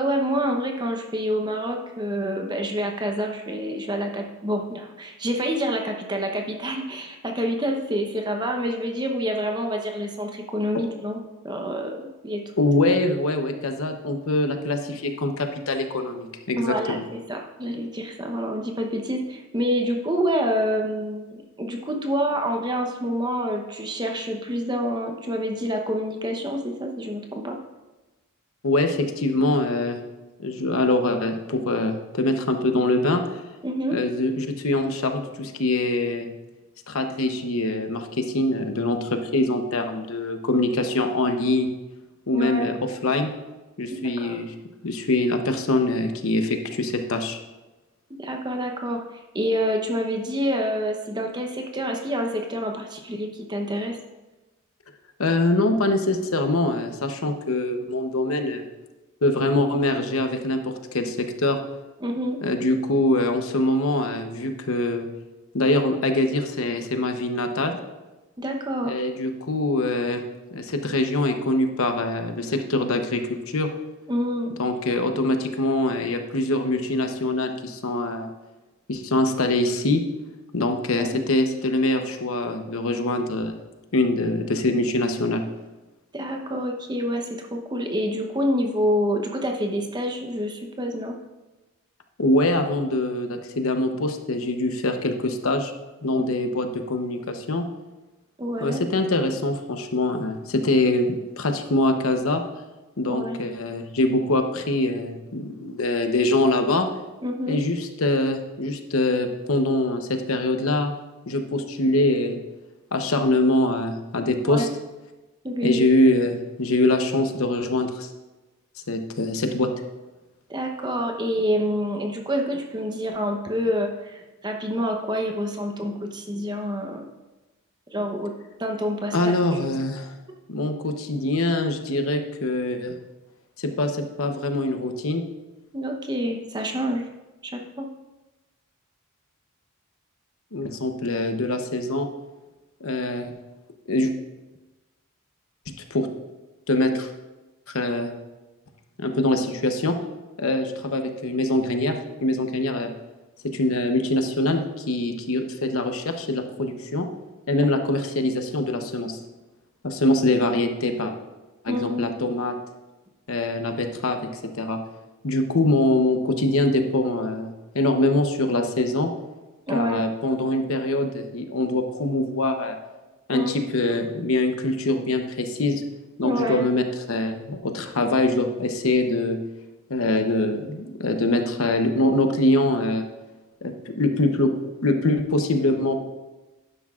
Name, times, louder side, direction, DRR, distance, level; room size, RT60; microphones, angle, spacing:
voice 1, 0.0-11.2 11.4-12.4 16.6-17.0 17.3-27.6 33.6-34.0 42.3-42.8 43.9-44.4 48.2-54.0 62.0-62.4 68.4-68.9 74.1-74.5 81.0-81.2 86.1-91.2 96.1-96.2 98.4-98.8 103.1-103.4 107.2-107.6 114.4-114.6 115.4-115.8 120.5-127.0 127.9-128.3 128.6-129.3 135.7-137.0 137.4-137.9 157.5-157.7 161.7-162.0 169.7-170.0 173.3-173.5 176.2-176.7, equal, 20° right, 3 dB, 0.8 m, -27 dB
voice 2, 12.6-17.0 28.6-30.0 30.4-33.2 33.9-36.3 36.9-41.7 42.3-43.3 43.8-44.5 44.8-47.4 55.2-58.6 59.2-60.6 60.9-61.6 62.4-65.1 65.5-67.8 68.8-70.2 70.5-73.7 74.6-78.3 78.9-80.0 80.5-83.6 83.9-85.4 92.2-95.7 96.0-97.7 98.6-102.4 103.0-106.9 107.5-110.9 111.3-112.4 112.9-114.7 115.6-118.1 118.9-119.7 129.1-130.1 130.5-132.9 133.6-135.2 140.5-142.1 142.8-143.3 143.9-144.1 145.9-146.1 146.7-147.1 147.7-148.1 149.0-150.0 150.4-152.9 153.4-157.1 157.5-159.2 159.8-161.1 161.6-162.6 163.3-164.2 164.6-164.8 165.2-169.1 169.7-172.8 173.3-175.8 176.2-179.4 179.9-183.0 183.6-184.5 184.8-186.0, left 2 dB, 75° left, 6 dB, 0.9 m, -23 dB
12.0 x 9.9 x 2.4 m, 1.1 s
head